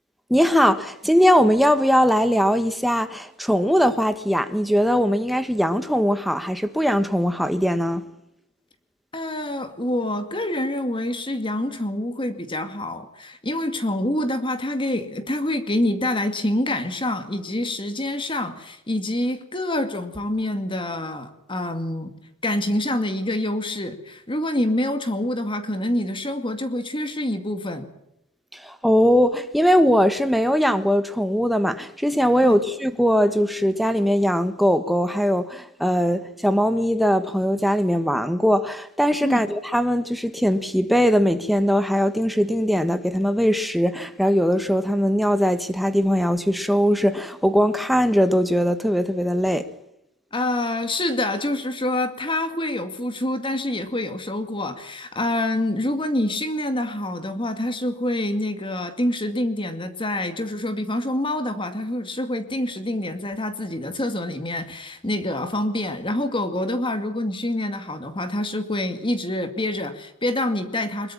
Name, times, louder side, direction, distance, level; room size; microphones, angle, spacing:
voice 1, 0.3-8.0 28.5-49.7, equal, ahead, 1.4 m, -20 dB
voice 2, 9.1-22.1 22.4-27.9 32.4-32.6 39.2-39.4 50.3-71.1, left 1 dB, 25° left, 2.2 m, -26 dB
22.5 x 22.0 x 7.4 m
head